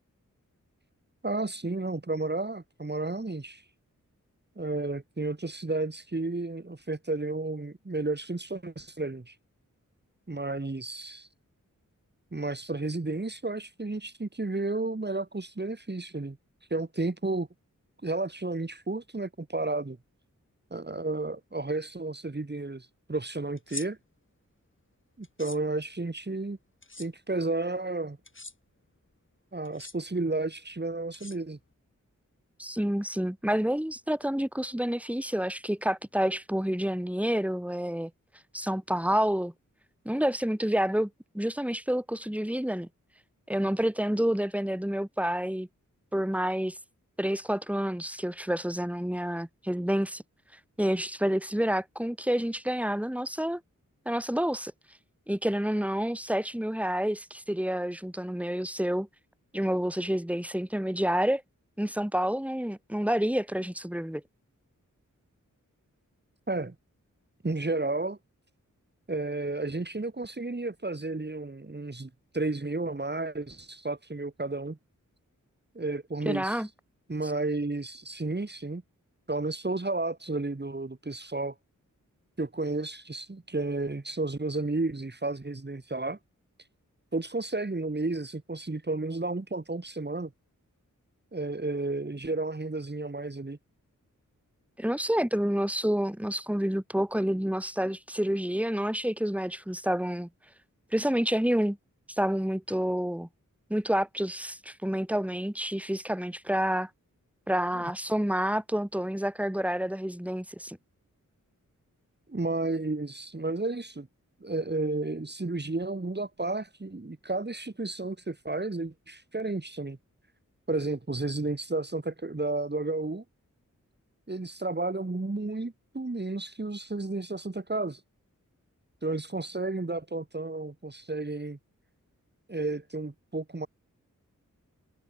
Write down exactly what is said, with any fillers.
Ah, sim, não, para morar, para morar realmente. É, tem outras cidades que ofertariam melhores condições para a gente. Mas, mas para residência, eu acho que a gente tem que ver o melhor custo-benefício ali, que é um tempo relativamente curto, né, comparado ah, ao resto da nossa vida profissional inteira. Então, eu acho que a gente tem que pesar a- as possibilidades que tiver na nossa mesa. Sim, sim. Mas mesmo se tratando de custo-benefício, eu acho que capitais tipo Rio de Janeiro, é, São Paulo, não deve ser muito viável justamente pelo custo de vida, né? Eu não pretendo depender do meu pai por mais três, quatro anos que eu estiver fazendo a minha residência. E aí a gente vai ter que se virar com o que a gente ganhar da nossa, da nossa bolsa. E querendo ou não, sete mil reais, que seria juntando o meu e o seu, de uma bolsa de residência intermediária, em São Paulo, não, não daria pra gente sobreviver. É, em geral, é, a gente ainda conseguiria fazer ali um- uns três mil a mais, quatro mil cada um, é, por Será? mês. Mas, sim, sim. Pelo menos pelos relatos ali do, do pessoal que eu conheço, que, s- que, é- que são os meus amigos e fazem residência lá, todos conseguem no mês, assim, conseguir pelo menos dar um plantão por semana, é, é, e gerar uma rendazinha a mais ali. Eu não sei, pelo nosso, nosso convívio pouco ali do nosso estágio de cirurgia, eu não achei que os médicos estavam, principalmente R um, estavam muito, muito aptos, tipo, mentalmente e fisicamente para para somar plantões à carga horária da residência, assim. Mas, mas é isso. É, é, cirurgia é um mundo à parte e cada instituição que você faz é diferente também. Por exemplo, os residentes da Santa, Ca- da, do H U, eles trabalham muito menos que os residentes da Santa Casa. Então, eles conseguem dar plantão, conseguem é, ter um pouco mais.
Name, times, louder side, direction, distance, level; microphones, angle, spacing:
voice 1, 1.2-3.6 4.6-9.4 10.3-11.3 12.3-16.4 16.7-17.5 18.0-20.0 20.7-24.0 25.2-26.6 27.0-28.2 29.5-31.6 66.5-66.7 67.4-68.2 69.1-74.8 75.8-76.6 77.1-78.8 79.3-81.5 82.4-86.2 87.1-90.3 91.3-93.6 107.7-107.9 112.3-114.1 114.4-120.0 120.7-123.2 124.3-128.0 129.0-131.6 132.5-133.7, right 2 dB, 30° right, 3.9 m, -32 dB
sound 1, 23.6-23.9 25.2-25.6 26.8-27.1 28.2-28.5 29.6-29.9 31.1-31.7, left 3 dB, 40° left, 5.3 m, -42 dB
voice 2, 32.6-38.1 38.5-39.5 40.0-42.9 43.5-45.7 46.1-46.8 47.2-50.2 50.8-53.6 54.0-54.7 55.3-59.1 59.5-61.4 61.8-64.2 76.2-76.7 94.8-100.3 100.9-101.8 102.1-103.3 103.7-106.9 107.5-110.8, equal, 5° right, 5.1 m, -29 dB
wide cardioid pair, 70°, 32 cm